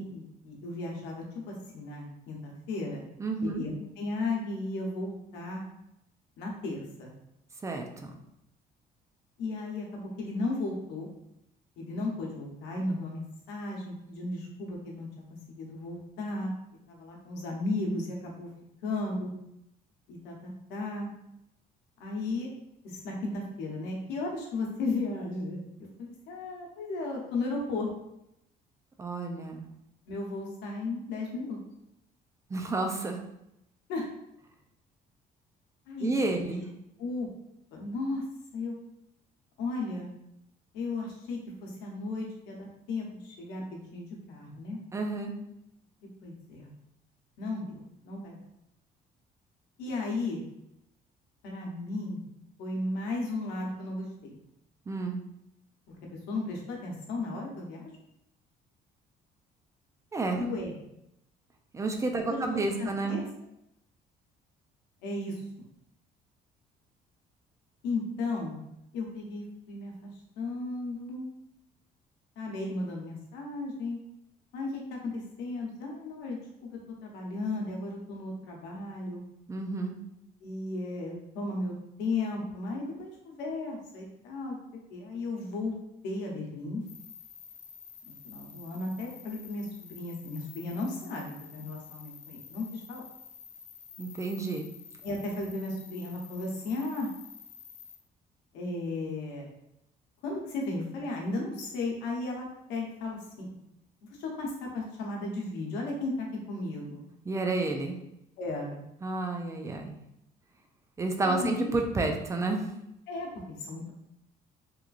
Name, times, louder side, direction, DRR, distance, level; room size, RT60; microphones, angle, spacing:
voice 1, 0.0-3.0 3.4-5.6 6.4-7.1 9.4-11.1 11.8-15.1 15.5-16.5 16.9-18.5 18.8-19.3 20.1-21.1 22.0-22.5 22.8-25.6 26.0-27.9 30.1-31.6 33.9-34.1 35.9-36.1 37.0-37.3 37.7-38.2 38.5-38.7 39.6-40.1 40.7-44.8 46.2-46.7 47.4-48.4 49.8-50.4 51.4-52.2 52.6-54.4 56.3-57.9 60.4-60.7 62.3-63.2 65.0-65.4 67.8-68.6 68.9-70.1 70.4-71.3 72.4-74.0 74.5-76.4 77.0-79.2 80.4-81.7 82.0-84.5 84.9-85.7 86.0-86.8 88.2-93.0 95.0-97.1 98.5-99.5 100.2-103.5 104.0-107.1 107.6-107.7 108.4-108.8 111.2-111.7 113.1-113.9, left 2 dB, 90° left, -1 dB, 0.8 m, -35 dB
voice 2, 3.2-3.7 7.6-8.1 29.0-29.7 32.5-33.2 36.0-36.7 44.9-45.4 54.9-55.2 60.1-60.4 61.7-63.2 79.5-80.0 94.0-94.7 107.3-108.0 109.0-110.0 111.0-112.7, right 3 dB, 15° right, 3 dB, 0.4 m, -30 dB
sound 1, 86.8-98.0, left 6 dB, 50° left, 0.5 m, -50 dB
3.0 x 2.4 x 2.4 m, 0.83 s
cardioid pair, 110°, 17 cm